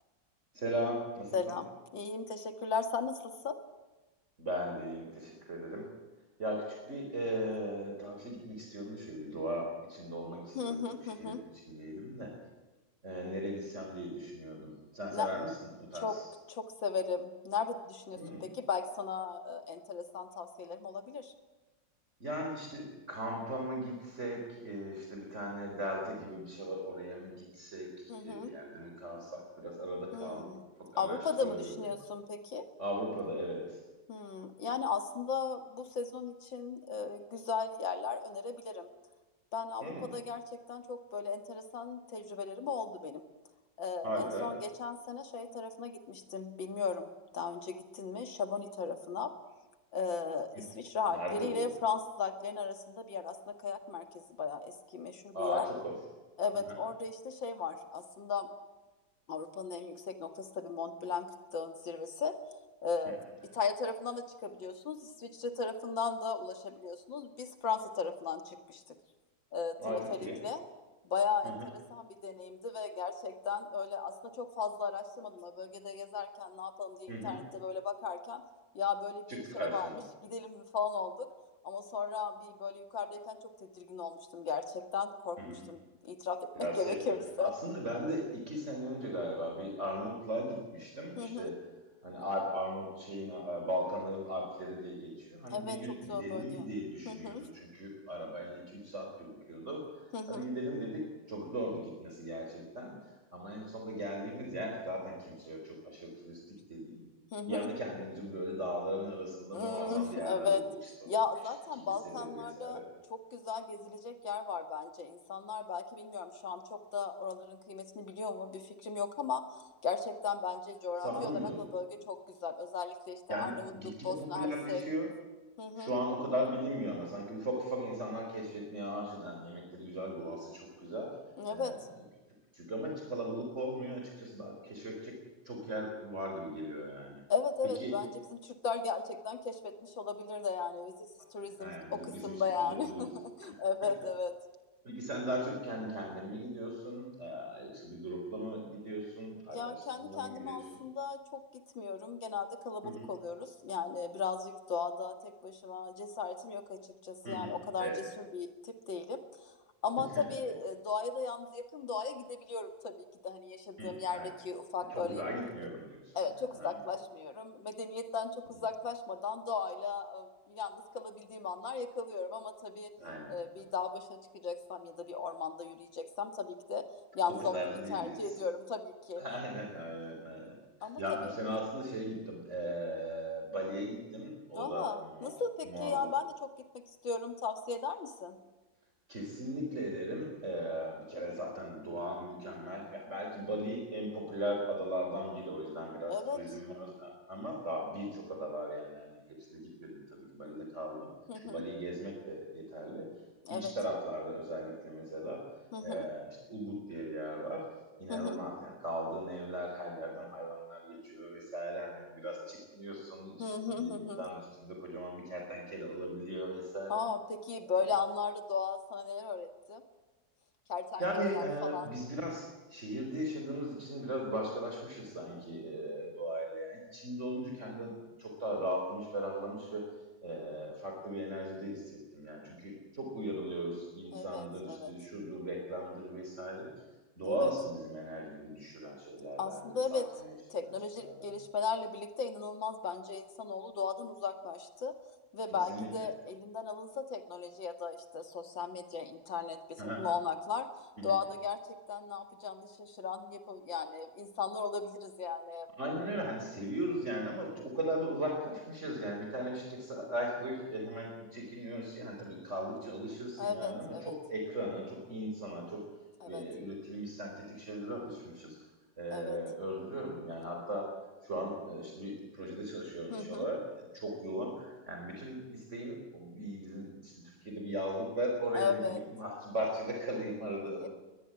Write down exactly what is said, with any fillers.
Selam, nasılsın? Selam. İyiyim, teşekkürler. Sen nasılsın? Ben de iyiyim, teşekkür ederim. Ya, küçük bir, eee, tatile gitmek istiyordum. Şöyle bir doğa içinde olmak Hı hı, istiyordum. Bir hı hı. şehrin içindeydim de, eee, nereye gitsem diye düşünüyordum. Sen Ne sever misin bu çok, tarz? çok severim. Nerede düşünüyorsun Hımm. peki? Belki sana, eee, enteresan tavsiyelerim olabilir. Yani, işte, kampa mı gitsek, eee, işte, bir tane delta gibi bir şey var, oraya mı gitsek, Hı eee, bir hı. yerde mi kalsak? Biraz arada kaldım. Hımm. Çok Avrupa'da mı araştırmadım. düşünüyorsun peki? Avrupa'da, evet. Hımm. Yani, aslında bu sezon için, eee, güzel yerler önerebilirim. Ben Avrupa'da Hımm. gerçekten çok, böyle, enteresan tecrübelerim oldu benim. Eee, en son Harika. geçen sene şey tarafına gitmiştim, bilmiyorum daha önce gittin mi? Chamonix tarafına. Eee, Hı hı. İsviçre Nerede Alpleri ile bu? Fransız Alplerinin arasında bir yer. Aslında kayak merkezi, bayağı eski, meşhur bir A, yer. çok hoş. Hı Evet, hı. orada, işte, şey var aslında Avrupa'nın en yüksek noktası tabii Mont Blanc dağın zirvesi. Hı Eee, hı. İtalya tarafından da çıkabiliyorsunuz, İsviçre tarafından da ulaşabiliyorsunuz. Biz Fransa tarafından çıkmıştık, eee, A, çok iyi. teleferikle. Bayağı Hı hı. enteresan bir deneyimdi ve gerçekten öyle aslında çok fazla araştırmadım da bölgede gezerken ne yapalım diye Hı hı. internette böyle bakarken, ya böyle bir Çıktı şey varmış, karşına. gidelim mi falan olduk. Ama sonra bir böyle yukarıdayken çok tedirgin olmuştum gerçekten, Hı hı. korkmuştum itiraf Ya, etmek şey, gerekirse. aslında ben de iki sene önce galiba bir Arnavutluğa gitmiştim. Hı hı. İşte, hani, Alp Arnavut şeyin, aaa, Balkanların Alpleri diye geçiyor. Hani, bir Evet, çok gün güzel bölge. gidelim diye Hı hı. düşünüyorduk çünkü arabayla iki üç saat gözüküyordu. Hı Hadi hı. gidelim dedik. Çok zordu gitmesi gerçekten ama en sonunda geldiğimiz yer zaten kimse yok. Çok aşırı turistik de değil. Hı Bir anda hı. kendimizi böyle dağların arasında Imm, muazzam bir yerde evet. bulmuştuk. Ya, İşte, zaten kiliseleri vesaire. Balkanlar'da çok güzel gezilecek yer var bence. İnsanlar belki bilmiyorum şu an çok da oraların kıymetini biliyor mu bir fikrim yok ama gerçekten bence coğrafi olarak o Sanmıyorum. bölge çok güzel. Özellikle, işte, Yani Arnavutluk, gittiğim o Bosna kadar Hersek. geçiyor. Hı Şu hı. an o kadar bilinmiyor ama sanki ufak ufak insanlar keşfetmeye aşina. Yemekleri güzel, doğası çok güzel. Eee, Evet. küçük küçük ama hiç kalabalık olmuyor açıkçası. Daha keşfedecek çok yer var gibi geliyor yani. Evet, evet. Peki. Bence bizim Türkler gerçekten keşfetmiş olabilir de yani vizesiz turizm o Aynen, bizim kısımda yani. çapımızda bu. Evet, evet. Peki sen daha çok kendi kendine mi gidiyorsun? Eee, yoksa bir grupla mı gidiyorsun? Ya, kendi Arkadaşlarınla mı kendime gidiyorsun? aslında çok gitmiyorum. Genelde Hı kalabalık hı. oluyoruz. Yani birazcık doğada tek başıma cesaretim yok açıkçası. Hı Yani o hı. kadar Evet. cesur bir tip değilim. Ama tabii, eee, doğaya da yalnız yakın doğaya gidebiliyorum tabii ki de. Hani, yaşadığım Hımm, yerdeki evet. ufak Çok böyle. uzağa gitmiyorum diyorsun Evet, çok yani. Aynen. uzaklaşmıyorum. Medeniyetten çok uzaklaşmadan doğayla, ııı, yalnız kalabildiğim anlar yakalıyorum ama tabii, Aynen. eee, bir dağ başına çıkacaksam ya da bir ormanda yürüyeceksem tabii ki de O yalnız kadar olmayı da değil tercih diyorsun. ediyorum tabii ki. Aynen, aynen, aynen. Ama Ya, bu tabii. sene aslında şeye gittim, eee, Bali'ye gittim. O da, A! Nasıl ımm, peki ya? Ben muazzam. de çok gitmek istiyorum. Tavsiye eder misin? Kesinlikle ederim. Eee, bir kere zaten doğan mükemmel. Ya, belki Bali en popüler adalardan biri. O yüzden biraz Evet. turizm var ama daha birçok ada var yani. Hani, hepsine gitmedim tabii ki. Bali'de kaldım. Hı Çünkü hı. Bali'yi gezmek de yeterli. İç Evet. taraflarda özellikle mesela, Hı hı. eee, işte, Ubud diye bir yer var. Hı hı. İnanılmaz yani kaldığın evler, her yerden hayvanlar geçiyor vesaire. Hani, biraz çekiniyorsun, Hı hı. Hı eee, hı. dudağın üstünde kocaman bir kertenkele olabiliyor vesaire. A! Peki, böyle anlarda doğa sana neler öğretti? Yani, Kertenkeleler eee, falan. biz biraz şehirde yaşadığımız için biraz başkalaşmışız sanki, eee, doğayla yani. İçinde olunca kendimi çok daha rahatlamış, ferahlamış ve, eee, farklı bir enerjide hissettim yani. Çünkü çok uyarılıyoruz, Evet, insandır, işte, evet. şudur, reklamdır vesaire. Doğa Evet. asıl bizim enerjimizi düşüren şeyler bence, Aslında evet, sakinleştiren teknolojik şeyler. gelişmelerle birlikte inanılmaz bence insanoğlu doğadan uzaklaştı ve belki Kesinlikle. de elinden alınsa teknoloji ya da, işte, sosyal medya, internet, Hı hı. birtakım olanaklar Hı hı. doğada gerçekten ne yapacağını şaşıran yapa yani insanlar olabiliriz yani. Aynen öyle. Hani, seviyoruz yani ama o kadar da uzaklaşmışız yani. Bir tane bir şey çıksa, "Ay, uy!" eee, hemen çekiniyoruz. Yani, tabii kaldıkça alışırsın yani Evet, ama çok evet, ekrana, çok insana, çok, eee, evet, üretilmiş sentetik şeylere alışmışız. Eee, evet. özlüyorum. Yani, hatta şu an, eee, işte, bir projede çalışıyorum Hı iş hı. olarak. Eee, çok yoğun. Yani, bütün isteğim o bir bizim, işte, Türkiye'de bir yazlık var. Oraya bir gideyim, Evet. bahçe bahçede kalayım arada.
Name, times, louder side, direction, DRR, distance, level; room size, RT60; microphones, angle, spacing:
voice 1, 0.5-1.5 4.4-5.9 6.4-12.3 13.0-16.3 18.2-18.5 22.2-30.5 30.8-31.8 32.8-33.8 39.8-40.1 44.0-44.5 51.1-51.7 55.3-55.9 69.8-70.4 71.4-71.7 77.1-77.4 79.3-80.0 85.4-85.6 86.6-91.5 92.0-107.0 107.5-110.6 111.8-112.8 121.0-121.7 123.3-125.1 125.8-131.1 131.5-131.8 132.5-135.2 135.4-137.2 137.8-137.9 141.6-143.1 143.4-143.5 144.8-150.8 152.8-153.0 157.2-158.0 160.2-160.3 163.8-164.3 164.9-166.2 166.6-166.8 173.0-173.3 177.4-178.2 179.2-185.4 185.6-186.1 189.1-203.1 203.5-205.5 205.8-207.7 208.0-216.9 221.0-229.9 230.2-236.7 237.2-240.3 241.0-241.4 245.5-245.9 249.8-250.0 251.0-251.2 255.8-265.9 266.3-268.6 269.0-270.9 271.2-280.9, equal, 40° right, 1 dB, 4.6 m, -38 dB
voice 2, 1.3-3.6 10.5-11.4 15.1-15.3 16.0-16.1 16.5-21.3 28.1-28.5 30.1-30.6 31.0-32.7 34.1-38.9 39.5-43.2 43.8-49.3 49.9-55.7 56.4-58.5 59.3-61.3 61.5-62.3 62.8-63.2 63.5-69.0 69.5-70.6 71.0-78.4 78.7-79.9 80.2-81.3 81.6-87.5 91.2-91.5 95.5-95.8 96.1-96.7 97.1-97.5 100.1-100.5 107.3-107.7 109.5-110.6 111.1-112.8 113.1-119.4 119.8-123.7 124.0-124.8 125.6-126.0 131.4-131.7 137.3-144.3 149.5-151.4 151.7-159.5 159.8-162.9 163.2-165.2 166.1-172.9 173.3-176.8 177.1-179.2 180.8-181.6 184.5-186.5 186.7-188.4 196.1-196.4 200.6-200.7 201.3-201.6 203.5-203.7 205.7-206.1 208.1-208.4 213.4-214.2 216.9-219.8 220.7-221.9 234.1-234.9 237.2-237.5 239.4-240.1 240.5-244.9 245.3-250.7 251.0-251.6 251.9-255.7 263.4-264.1 266.2-266.4 269.1-269.4 273.1-273.4 278.5-279.0 280.8-280.9, left 5 dB, 90° left, 8 dB, 2.7 m, -36 dB
22.0 x 20.5 x 9.8 m, 1.1 s
omnidirectional pair, 2.0 m